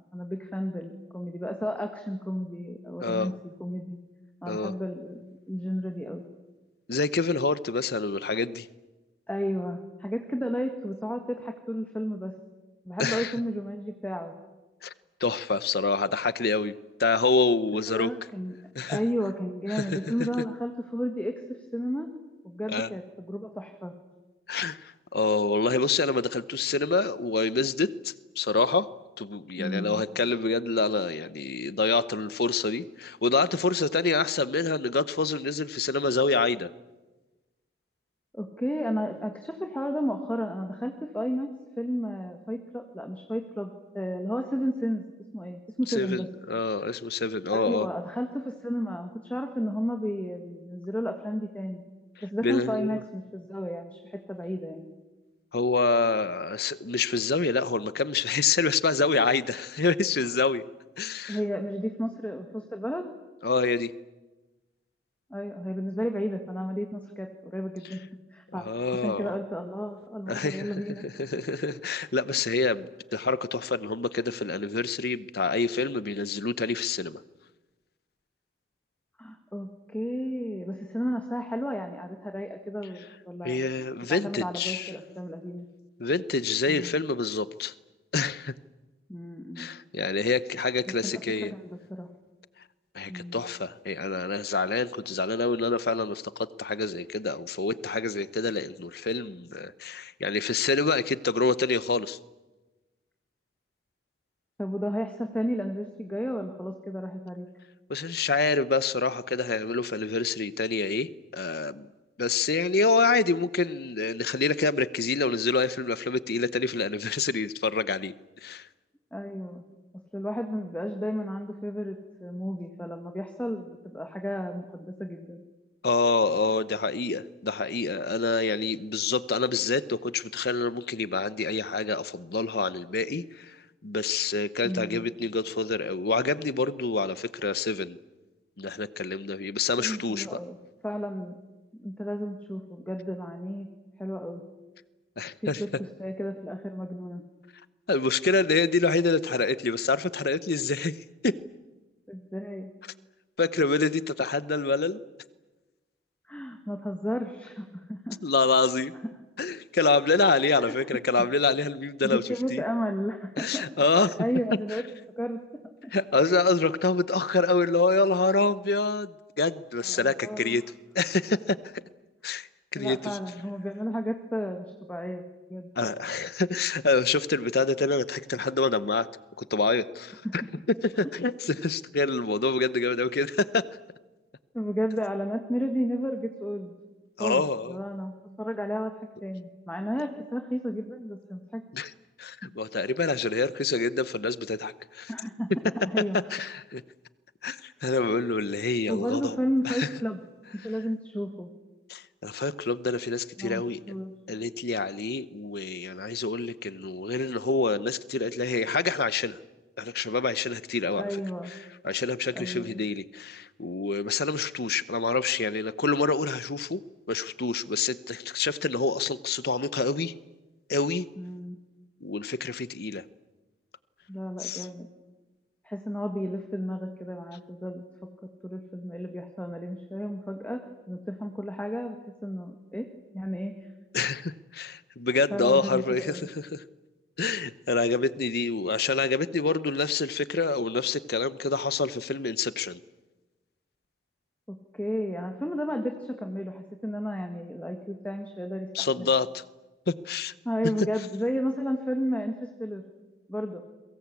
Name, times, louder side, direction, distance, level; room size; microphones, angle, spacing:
voice 1, 0.1-4.0 4.4-6.2 9.3-12.4 12.8-14.3 17.7-18.5 18.9-22.1 22.4-23.9 29.6-30.0 38.3-41.5 41.8-45.0 45.3-46.3 47.5-51.8 52.2-54.9 61.3-63.1 65.3-68.0 68.3-68.6 69.0-71.0 79.2-83.6 84.1-85.7 86.7-87.0 89.1-89.7 90.9-92.1 93.1-93.4 104.6-107.5 119.1-119.6 120.1-125.4 134.6-135.0 139.8-140.6 140.8-141.4 141.8-143.7 144.0-144.4 145.4-147.2 152.1-152.7 156.3-158.2 160.6-160.7 162.0-163.6 164.0-164.8 165.2-165.4 169.8-170.6 172.8-175.2 175.5-175.7 180.2-180.4 184.5-186.7 187.2-187.4 187.7-188.9 189.2-191.6 192.4-192.5 195.1-195.5 195.8-196.2 198.9-200.2 200.5-201.5 203.4-204.1 211.0-211.5 212.3-212.8 221.2-221.6 224.1-224.9 225.6-227.8 228.2-230.6 230.9-232.9 233.1-233.7 235.3-236.3 244.5-248.7 249.0-249.1 250.4-252.8 253.3-253.6, equal, 10° left, 1.8 m, -32 dB
voice 2, 3.0-3.3 4.5-4.7 6.9-8.7 13.0-13.3 14.8-14.9 15.2-16.7 17.0-18.1 18.7-19.0 19.7-20.0 22.7-22.9 24.5-28.9 29.2-36.7 46.0-47.9 52.4-53.0 55.5-60.6 61.0-61.4 63.4-63.9 68.5-69.3 70.3-70.7 71.0-77.2 83.4-84.9 86.0-87.7 88.1-88.5 89.6-91.5 92.9-102.2 107.9-111.9 112.2-118.1 118.4-118.7 125.8-133.6 133.8-138.0 138.6-140.4 145.2-145.6 147.9-151.0 151.2-151.3 153.4-155.0 158.2-158.9 159.4-162.2 162.5-162.6 163.4-164.1 165.9-170.6 170.9-171.6 172.2-173.2 175.8-179.1 179.4-180.4 180.8-183.6 187.2-187.8 191.7-191.9 192.2-195.1 196.3-196.8 197.4-199.4 199.6-199.9 201.9-203.8 204.3-209.4 209.8-211.1 211.8-216.8 217.1-220.1 220.7-221.1 222.0-223.0 224.4-224.7 233.9-236.6 237.2-242.8 248.7-249.3 249.9-250.3, left 4 dB, 60° left, 0.9 m, -27 dB
30.0 x 23.0 x 8.5 m
head